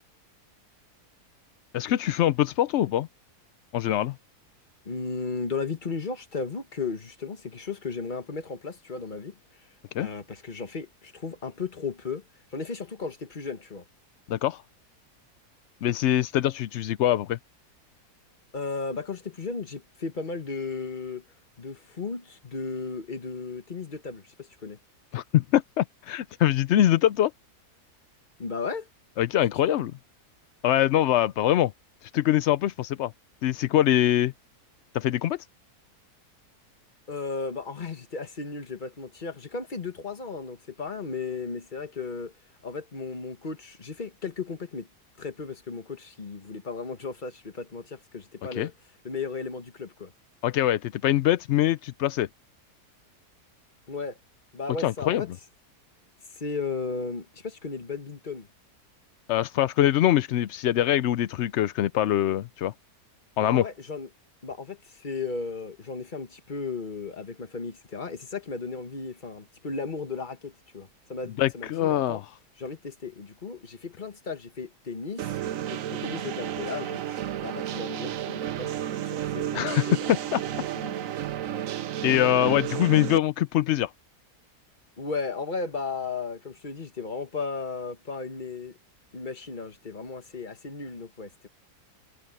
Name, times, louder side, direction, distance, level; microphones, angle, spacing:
voice 1, 1.7-3.1 3.7-4.1 9.9-10.1 14.3-14.6 15.8-17.4 25.1-27.3 29.2-29.9 30.6-31.7 32.0-33.1 33.4-34.3 34.9-35.4 48.6-48.7 50.4-52.3 54.8-55.2 59.3-62.7 63.4-63.6 71.4-72.2 79.5-80.4 82.0-83.9, left 12 dB, 75° left, 0.6 m, -23 dB
voice 2, 4.8-9.7 10.0-12.2 12.5-13.9 18.5-21.3 21.6-24.8 28.4-28.9 29.7-29.8 37.1-42.3 42.6-44.9 45.2-48.7 49.0-50.1 53.9-54.2 54.5-55.3 56.3-58.5 63.4-64.1 64.4-72.2 72.6-75.4 75.7-80.1 80.4-81.0 85.0-88.8 89.1-91.5, left 4 dB, 30° left, 1.5 m, -35 dB
sound 1, 75.2-83.2, right 11 dB, 60° right, 1.0 m, -32 dB
omnidirectional pair, 1.7 m